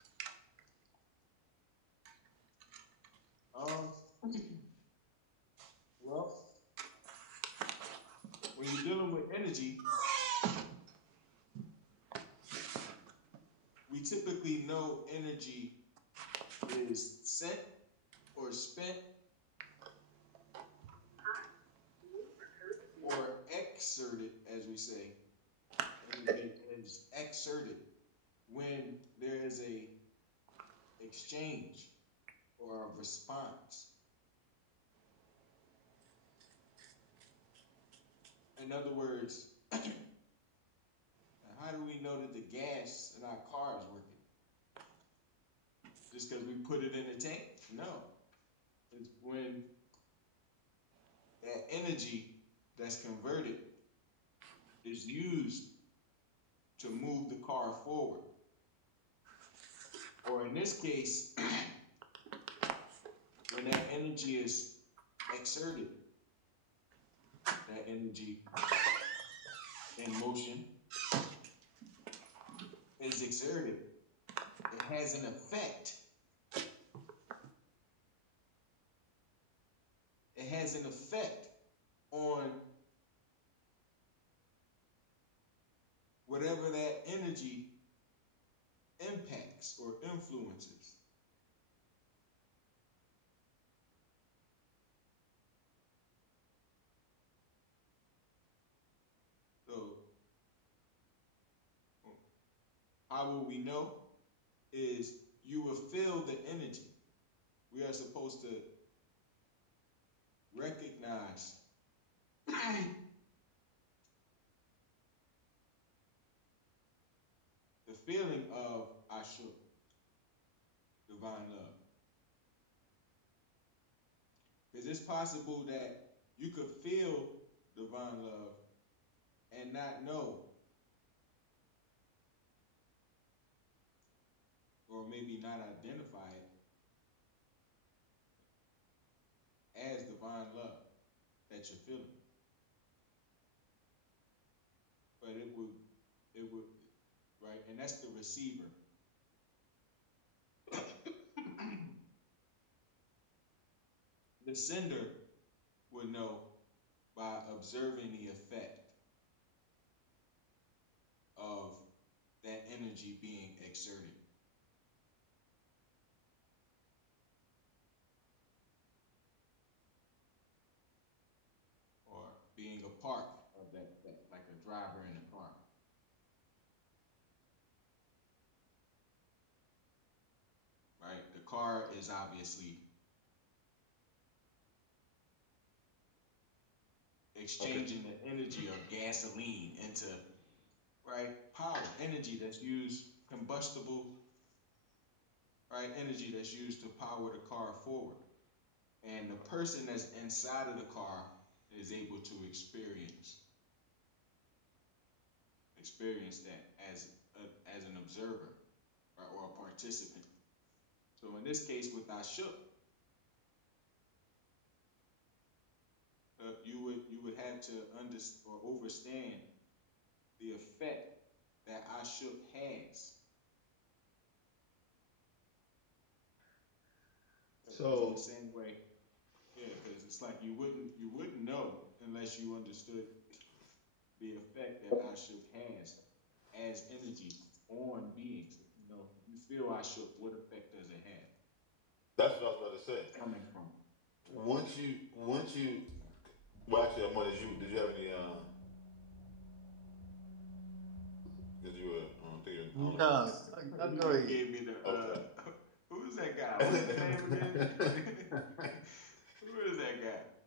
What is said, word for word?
Um, well, when you're dealing with energy, we typically know energy is sent or spent or exerted, as we say. It is exerted when there is a exchange or a response. In other words, how do we know that the gas in our car is working? Just because we put it in the tank? No. It's when that energy that's converted is used to move the car forward. Or in this case, when that energy is exerted, that energy in motion is exerted. It has an effect. It has an effect on whatever that energy impacts or influences. So, how will we know? Is you will feel the energy. We are supposed to recognize the feeling of Ashuk, divine love. Because it's possible that you could feel divine love and not know, or maybe not identify it as divine love that you're feeling. But it would, it would, right? And that's the receiver. The sender would know by observing the effect of that energy being exerted. Or being a part of that effect, like a driver in a car. Right? The car is obviously exchanging okay. the energy of gasoline into, right, power, energy that's used, combustible, right, energy that's used to power the car forward. And the person that's inside of the car is able to experience, experience that as a, as an observer, right, or a participant. So in this case with Ashuk, uh, you would you would have to understand or understand the effect that Ashuk has. So in the same way, yeah, because it's like you wouldn't you wouldn't know unless you understood the effect that Ashuk has as energy on beings. You know, you feel Ashuk, what effect does it have? That's what I was about to say. Coming from. Once you once you well actually I'm wondering, did you did you have any uh because you were I don't think you're No, I, I know you gave me the okay. uh who's that guy? What's his name again? Who is that guy?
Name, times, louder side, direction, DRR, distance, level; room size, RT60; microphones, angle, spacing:
voice 1, 3.5-4.6 6.0-6.4 8.6-9.8 13.9-15.7 16.7-17.6 18.3-18.9 23.0-25.1 26.1-27.7 28.5-29.9 31.0-31.9 32.6-33.8 38.6-39.4 39.7-40.0 41.4-44.0 44.7-44.9 46.1-48.0 48.9-49.6 51.4-52.3 52.8-53.5 54.8-55.6 56.8-58.2 60.2-61.7 63.5-64.6 65.3-65.9 67.7-68.4 70.0-70.6 73.0-73.8 74.7-76.0 80.3-81.3 82.1-82.6 86.3-87.6 89.0-90.9 99.7-99.9 102.0-102.2 103.1-103.9 104.7-105.1 105.4-106.9 107.7-108.6 110.5-111.6 112.5-112.9 117.9-119.5 121.1-121.7 124.7-125.9 126.4-127.2 127.8-128.5 129.5-130.4 134.9-136.4 139.7-140.8 141.5-142.1 145.2-145.8 146.3-146.9 147.4-148.7 150.7-150.9 151.4-151.9 154.4-155.1 155.9-156.4 157.2-158.7 161.4-161.8 162.4-164.1 172.1-173.2 173.5-175.5 181.0-182.7 187.3-190.2 191.0-194.1 195.7-198.1 199.0-201.3 201.7-203.4 205.8-207.1 207.3-208.5 209.2-210.2 211.2-212.5 216.4-219.4 220.4-221.0 221.7-223.1 227.6-228.7 229.6-233.4 233.6-233.7 234.2-235.9 236.5-237.3 237.7-238.5 238.8-241.3 243.1-243.7 244.2-244.4 253.7-255.5 255.9-257.6 257.9-258.3 258.8-259.1 259.4-260.2, left 3 dB, 50° left, 3 dB, 1.1 m, -42 dB
voice 2, 6.8-8.8 9.8-10.7 11.5-11.7 12.1-13.0 16.2-16.8 19.8-19.9 20.5-21.5 22.0-23.2 25.7-26.4 54.4-54.5 59.3-60.1 62.5-62.7 63.0-63.1 63.4-63.6 65.2-65.3 67.4-67.6 68.5-70.2 70.9-71.4 71.8-72.7 76.5-76.6 252.7-254.3, right 8 dB, 85° right, 8 dB, 1.1 m, -39 dB
voice 3, 227.7-228.2 229.5-229.9 242.2-243.1 244.3-246.1 246.7-248.5 251.6-253.0 254.8-255.2 256.6-257.9 258.3-258.7, left 5 dB, 85° left, 4 dB, 0.4 m, -37 dB
sound 1, 245.9-253.2, equal, 5° right, 2.4 m, -52 dB
9.4 x 4.7 x 2.5 m, 0.68 s
omnidirectional pair, 1.5 m